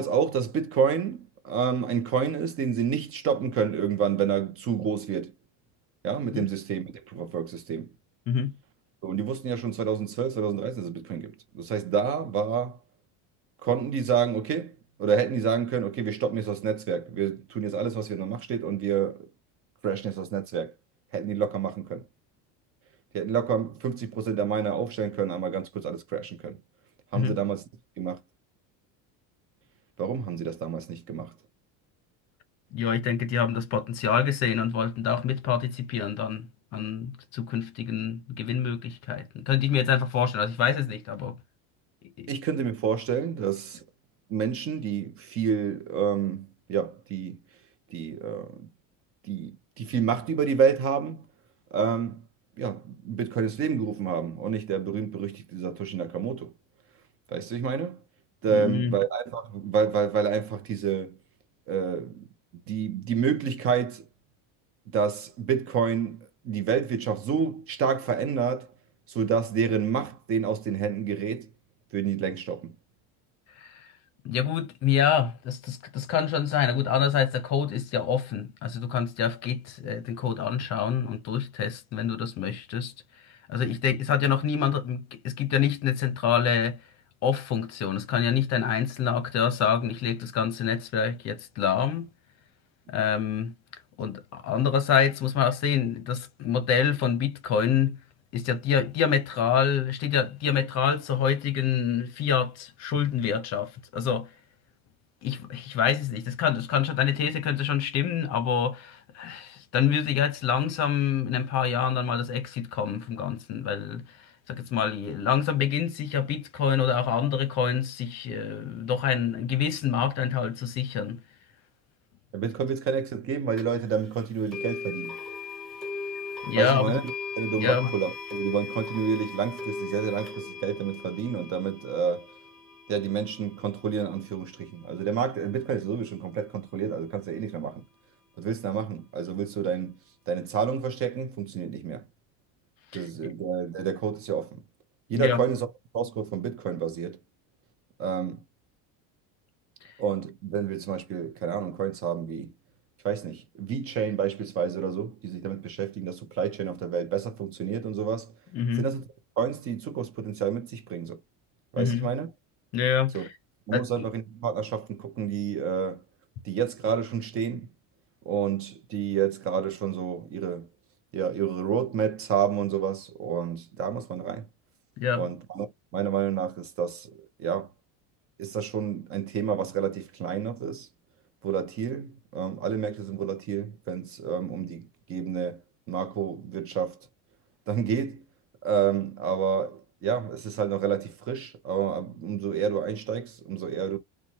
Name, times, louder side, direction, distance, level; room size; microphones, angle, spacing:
voice 1, 0.0-5.3 6.0-7.9 9.0-12.8 13.6-19.3 19.8-20.7 21.1-22.1 23.1-26.6 27.1-27.6 28.0-28.2 30.0-31.3 42.3-43.8 44.3-47.4 47.9-48.7 49.2-51.2 51.7-52.2 52.6-56.5 57.3-58.0 58.4-61.2 61.7-62.3 62.7-64.1 64.9-68.7 69.1-71.5 71.9-72.8 122.3-125.2 126.6-127.0 127.4-132.3 132.9-137.8 138.4-139.9 140.3-142.0 142.9-144.6 145.1-145.7 145.9-147.2 148.0-148.4 150.0-152.5 153.0-158.3 158.8-159.0 159.4-161.2 161.7-162.3 163.1-163.3 163.7-166.0 166.4-167.7 168.3-170.7 171.1-174.5 175.1-175.7 175.9-177.1 177.4-177.7 178.4-180.9 181.4-185.6 185.9-187.0 187.7-188.2 188.6-194.0, right 7 dB, 35° right, 0.6 m, -29 dB
voice 2, 32.7-41.4 42.2-42.3 58.5-58.9 73.6-73.9 74.2-82.9 83.5-86.8 87.2-92.1 92.9-93.5 94.0-98.0 98.3-104.3 105.2-114.0 114.5-121.2 126.4-127.0 127.6-127.9 142.9-143.3 145.2-145.4 149.8-149.9 158.5-158.9 161.8-162.1 162.7-163.3 163.7-163.9 175.0-175.3, left 8 dB, 40° left, 0.8 m, -26 dB
sound 1, 123.6-123.7 124.5-135.5, left 4 dB, ahead, 1.0 m, -38 dB
4.4 x 2.3 x 2.9 m
cardioid pair, 165°, 39 cm